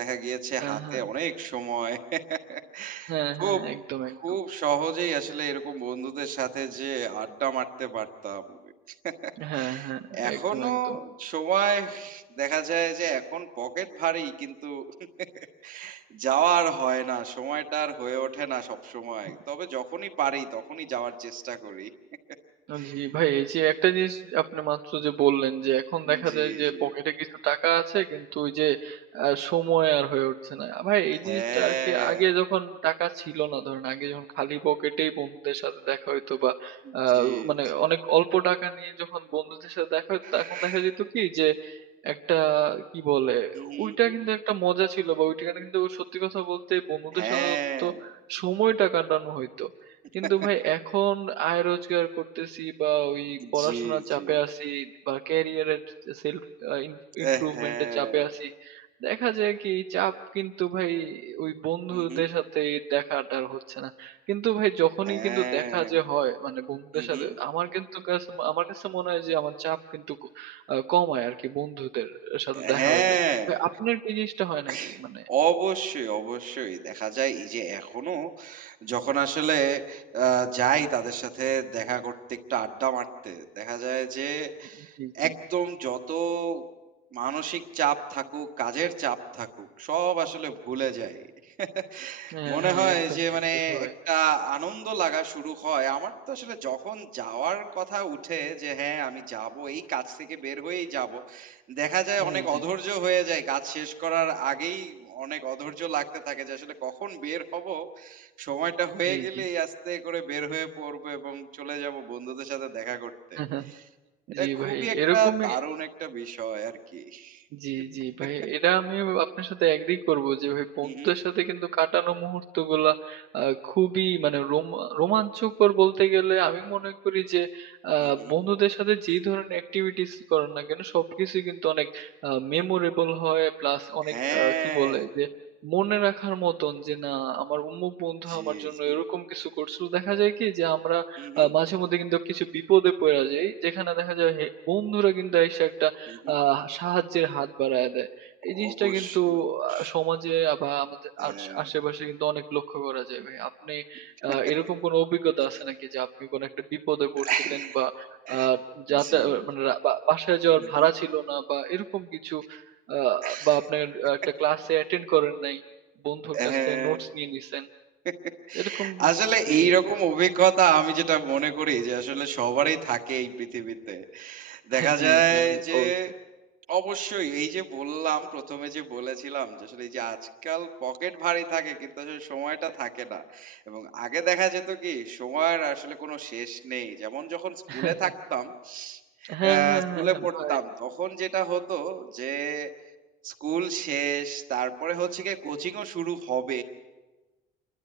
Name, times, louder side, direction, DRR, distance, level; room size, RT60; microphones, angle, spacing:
voice 1, 0.0-3.7 4.2-8.6 9.0-14.8 15.6-21.9 22.8-23.1 26.1-26.9 31.2-32.2 37.1-37.5 40.2-40.8 43.6-44.0 47.1-48.0 53.4-54.4 57.2-58.2 61.9-62.3 65.1-65.9 66.9-67.4 72.6-73.5 74.7-75.0 75.3-86.6 87.1-113.8 114.4-117.4 120.8-121.1 128.0-128.3 134.1-135.0 138.3-139.0 141.2-141.5 146.1-146.2 148.5-149.9 151.2-151.6 157.2-157.8 158.3-158.5 159.0-159.4 160.6-160.7 163.2-163.5 166.3-167.0 168.5-176.1 176.7-192.7 193.2-196.6, right 9 dB, 50° right, 6 dB, 1.5 m, -29 dB
voice 2, 0.6-1.0 3.1-4.2 9.4-10.9 22.7-55.8 56.1-73.0 73.5-74.7 75.1-75.2 85.0-85.1 92.3-93.0 93.7-93.9 102.2-102.6 109.1-109.3 113.4-113.7 114.3-115.6 117.5-135.3 135.6-156.5 156.9-165.6 166.0-167.7 168.5-169.1 169.6-169.7 174.7-175.4 175.7-175.9 187.7-187.9 189.3-190.6, right 13 dB, 75° right, 6 dB, 0.7 m, -27 dB
28.5 x 11.5 x 9.5 m, 1.1 s
cardioid pair, 170°, 17 cm